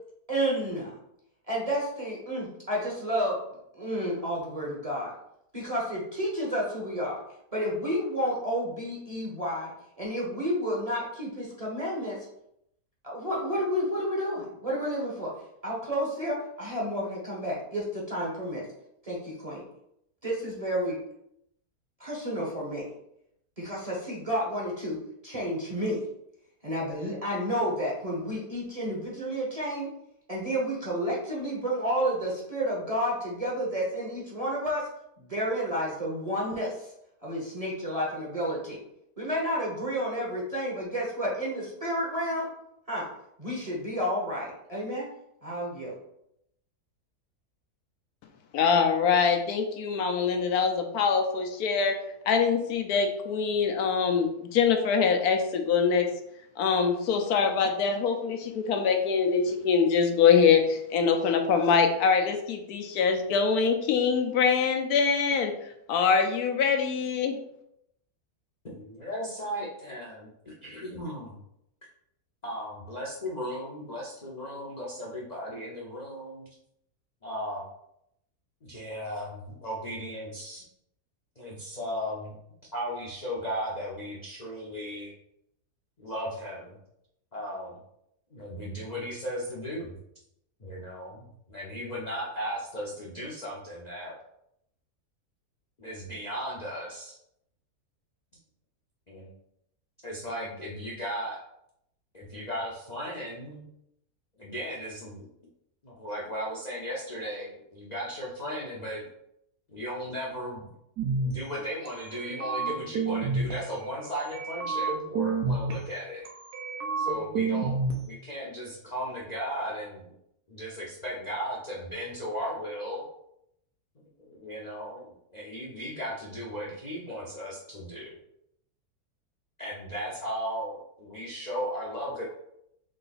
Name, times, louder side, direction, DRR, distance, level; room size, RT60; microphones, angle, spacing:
voice 1, 0.3-0.9 1.5-3.4 3.7-5.1 5.5-7.2 7.5-12.2 13.0-15.3 15.6-18.7 19.0-19.6 20.2-21.0 22.0-22.9 23.6-26.0 26.6-29.9 30.3-34.9 35.2-36.9 37.2-38.8 39.2-42.5 42.9-43.1 43.4-45.1 45.4-45.9, equal, 30° right, -4 dB, 0.9 m, -31 dB
voice 2, 48.5-51.9 52.3-56.1 56.6-65.5 65.9-67.4, left 6 dB, 80° left, 5 dB, 1.1 m, -24 dB
voice 3, 68.7-71.4 72.4-76.5 77.2-77.6 78.6-80.6 81.4-82.4 82.7-85.1 86.0-86.8 87.3-87.8 88.3-90.0 90.6-94.2 95.8-97.2 99.1-99.3 100.0-101.4 102.1-103.7 104.4-105.3 105.8-109.0 109.7-110.7 111.2-116.2 117.0-120.1 120.5-123.1 124.2-128.1 129.6-132.2, equal, 40° left, -5 dB, 0.6 m, -36 dB
sound 1, 111.0-111.3 111.9-113.5 114.1-115.7 116.2-117.9, right 4 dB, 85° right, 1.3 m, -29 dB
3.8 x 3.3 x 4.0 m, 0.77 s
omnidirectional pair, 1.6 m